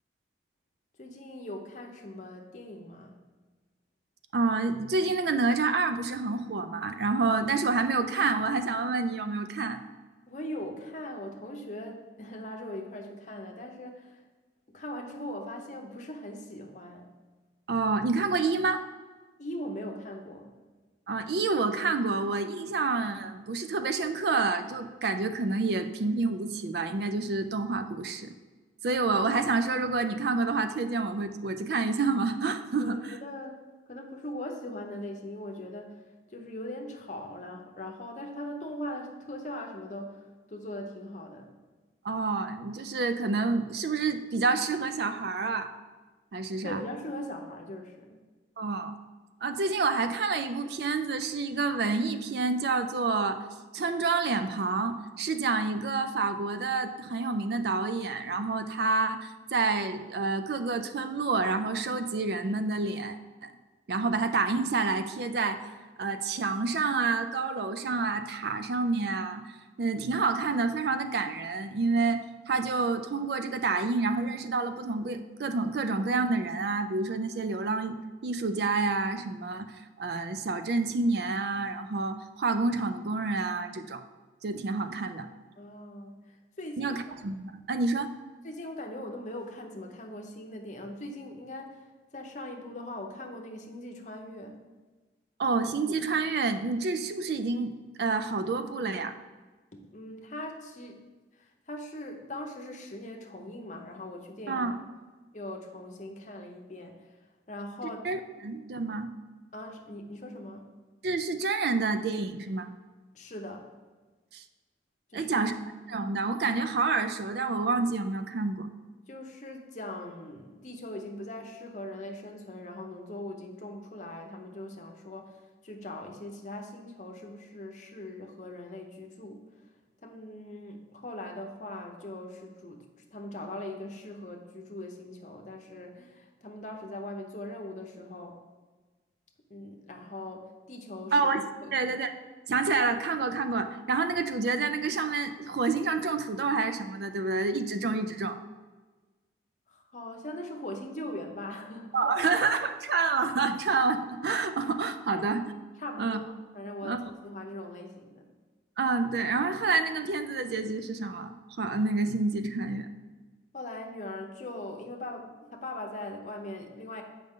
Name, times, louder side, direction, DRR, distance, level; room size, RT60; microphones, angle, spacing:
voice 1, 1.0-3.1 10.3-14.2 14.7-17.1 19.4-20.5 32.8-33.6 33.9-41.5 46.6-48.2 85.6-87.0 88.4-94.6 99.7-101.0 101.3-104.7 105.3-107.2 107.5-108.1 109.5-110.7 113.1-113.7 115.1-115.5 119.1-129.4 130.0-138.4 139.5-141.3 141.6-141.8 149.7-152.1 155.1-155.3 155.8-158.3 163.5-167.0, left 1 dB, 40° left, 2 dB, 0.8 m, -40 dB
voice 2, 4.3-9.8 17.7-18.8 21.1-28.3 28.8-33.1 42.0-45.7 46.3-46.8 48.6-48.9 49.4-53.4 53.7-63.2 63.4-63.5 63.9-65.6 66.0-69.4 69.8-78.0 78.2-79.7 80.0-84.0 84.4-85.3 86.8-88.1 95.4-97.7 98.0-99.1 104.5-104.8 108.0-109.1 111.0-112.7 114.3-114.4 115.1-115.5 115.9-118.7 141.1-141.4 141.7-142.1 142.5-148.4 151.9-155.4 156.0-156.2 156.8-157.1 158.8-162.9, right 4 dB, 60° right, 9 dB, 0.4 m, -28 dB
7.8 x 5.2 x 3.6 m, 1.3 s
head